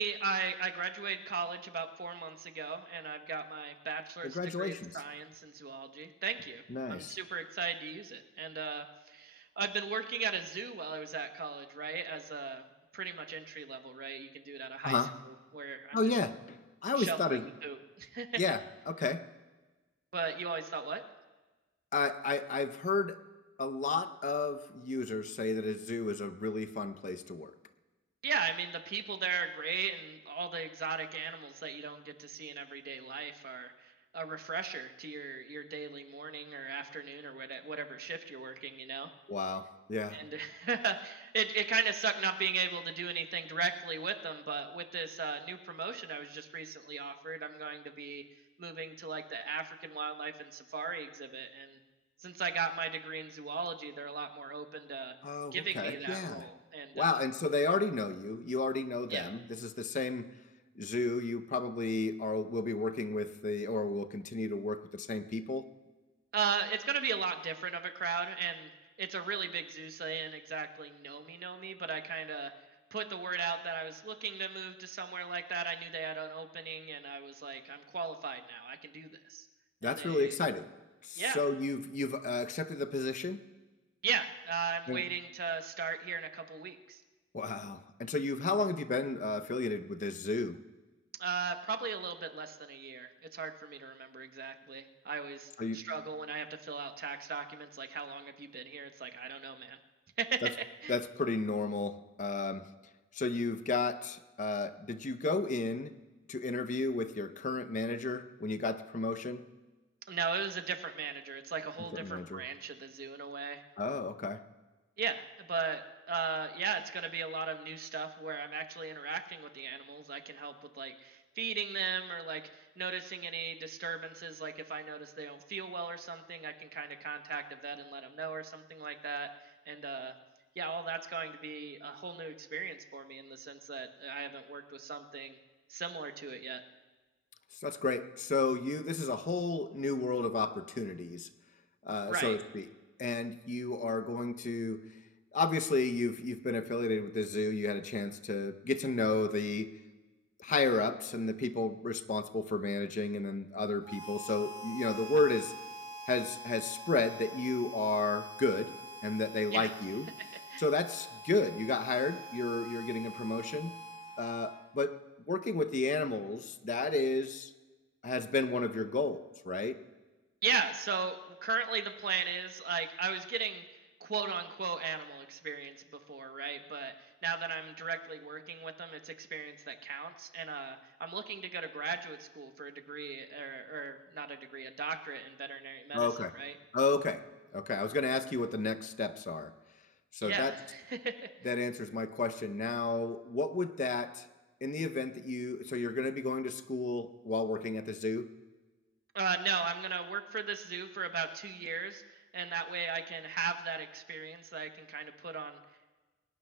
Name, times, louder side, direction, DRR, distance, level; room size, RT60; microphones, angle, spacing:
voice 1, 0.0-6.6 6.9-12.6 12.9-15.0 15.3-16.0 16.9-18.4 20.1-21.0 28.2-39.1 40.1-48.2 48.6-51.8 52.2-55.2 55.5-57.2 59.1-59.3 66.3-68.7 69.0-72.5 72.9-79.5 79.8-80.3 81.2-81.4 84.0-87.0 91.2-99.8 100.2-100.4 100.8-100.9 110.1-113.6 115.0-115.8 116.1-129.3 129.7-130.1 130.6-135.4 135.7-136.6 142.1-142.4 159.5-159.7 160.5-160.6 170.4-173.6 174.0-186.1 186.3-186.5 190.2-191.3 199.1-205.6, right 5 dB, 55° right, 7 dB, 0.9 m, -37 dB
voice 2, 4.2-5.0 6.7-7.2 14.8-15.1 15.9-17.4 18.4-18.6 18.9-19.2 21.9-23.2 23.6-27.5 39.3-40.2 55.2-56.5 56.9-60.3 60.8-65.7 79.8-80.7 81.0-83.4 84.9-85.0 87.3-90.6 95.6-95.9 100.4-100.5 100.9-102.7 103.1-105.9 106.3-109.4 111.9-112.4 113.8-114.4 137.6-141.3 141.8-142.6 143.0-144.9 145.3-149.7 150.4-155.5 156.1-158.7 159.0-160.1 160.6-163.7 164.2-165.0 165.3-167.5 168.0-169.8 185.9-186.3 186.7-187.2 187.5-189.5 190.1-190.5 191.4-194.2 194.6-198.3, left 3 dB, 45° left, 12 dB, 0.6 m, -33 dB
Harmonica, 153.8-164.9, right 1 dB, 30° right, 2.2 m, -46 dB
29.0 x 17.5 x 2.2 m, 1.2 s
head